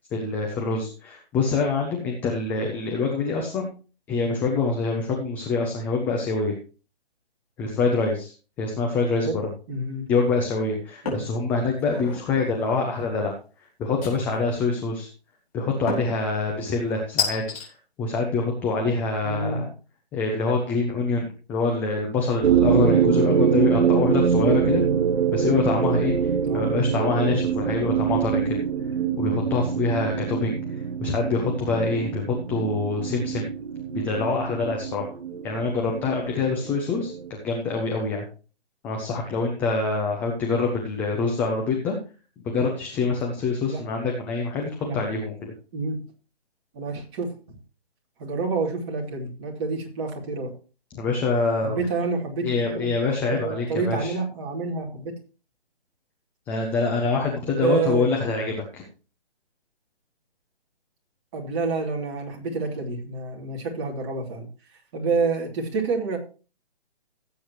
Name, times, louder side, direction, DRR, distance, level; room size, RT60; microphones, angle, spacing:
voice 1, 0.1-3.7 4.1-6.5 7.6-8.3 8.6-9.3 10.1-15.1 15.5-19.7 20.1-24.8 25.3-28.6 29.2-32.2 32.5-33.5 33.9-35.1 35.4-37.1 37.4-38.2 38.8-42.0 42.5-45.3 50.9-51.8 52.4-54.1 56.5-58.8, left 4 dB, 5° left, 1 dB, 0.6 m, -25 dB
voice 2, 9.7-10.1 11.0-11.2 19.2-19.6 26.4-26.7 43.7-43.8 44.8-45.0 45.7-46.0 46.7-47.6 48.2-50.6 51.6-52.9 53.3-55.2 57.5-58.1 61.3-64.5 64.9-66.2, right 4 dB, 25° right, 0 dB, 3.0 m, -28 dB
sound 1, 11.1-11.3 11.8-12.3 14.0-14.5 15.9-16.2 17.2-17.7, left 5 dB, 35° left, 4.5 m, -29 dB
sound 2, 22.4-37.3, right 7 dB, 70° right, 0.9 m, -24 dB
17.0 x 8.5 x 3.1 m, 0.36 s
figure-of-eight pair, 145°, 32 cm